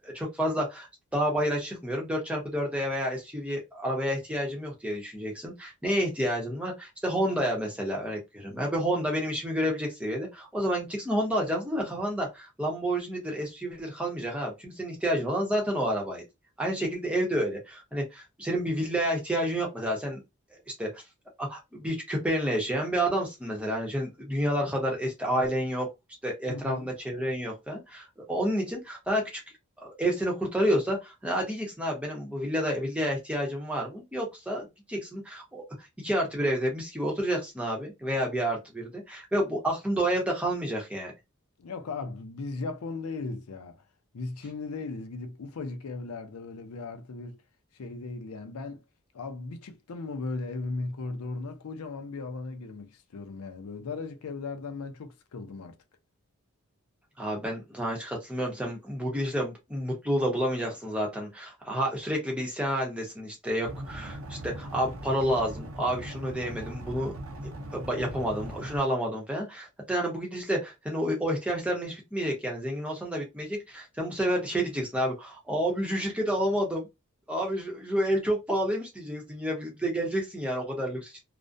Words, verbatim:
çok fazla dağ bayıra çıkmıyorum. dört çarpı dörde veya S U V arabaya ihtiyacım yok diye düşüneceksin. Neye ihtiyacın var? İşte Honda'ya mesela örnek veriyorum. Yani bir Honda benim işimi görebilecek seviyede. O zaman gideceksin Honda alacaksın ve kafanda Lamborghini'dir, S U V'dir kalmayacak abi. Çünkü senin ihtiyacın olan zaten o arabaydı. Aynı şekilde evde öyle. Hani senin bir villaya ihtiyacın yok mesela. Sen işte bir köpeğinle yaşayan bir adamsın mesela. Yani şimdi dünyalar kadar işte ailen yok, işte etrafında çevren yok falan. Onun için daha küçük ev seni kurtarıyorsa hani diyeceksin abi benim bu villada villaya ihtiyacım var mı? Yoksa gideceksin iki artı bir evde mis gibi oturacaksın abi veya bir artı birde ve bu aklında o evde kalmayacak yani. Yok abi biz Japon değiliz ya. Biz Çinli değiliz. Gidip ufacık evlerde böyle bir artı bir şey değil yani. Ben abi bir çıktım mı böyle evimin koridoruna kocaman bir alana girmek istiyorum yani. Böyle daracık evlerden ben çok sıkıldım artık. Abi ben sana hiç katılmıyorum. Sen bu gidişle mutluluğu da bulamayacaksın zaten. Ha, sürekli bir isyan halindesin işte yok. İşte abi para lazım. Abi şunu ödeyemedim. Bunu yapamadım. Şunu alamadım falan. Zaten hani bu gidişle senin o, o ihtiyaçların hiç bitmeyecek yani. Zengin olsan da bitmeyecek. Sen bu sefer de şey diyeceksin abi. Abi şu şirketi alamadım. Abi şu, şu ev çok pahalıymış diyeceksin. Yine de geleceksin yani o kadar lüks için.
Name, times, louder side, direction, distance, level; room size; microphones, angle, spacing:
voice 1, 0.0-16.2 16.6-20.2 20.8-21.0 21.4-25.9 26.2-29.4 29.8-41.1 57.2-67.1 67.7-76.9 77.3-81.2, equal, 5° right, 0.7 m, -29 dB
voice 2, 26.5-26.9 41.6-43.8 44.1-47.4 47.8-48.8 49.1-55.8, left 3 dB, 85° left, 0.5 m, -37 dB
sound 1, 63.6-68.8, right 1 dB, 65° right, 0.7 m, -40 dB
2.4 x 2.1 x 2.5 m
head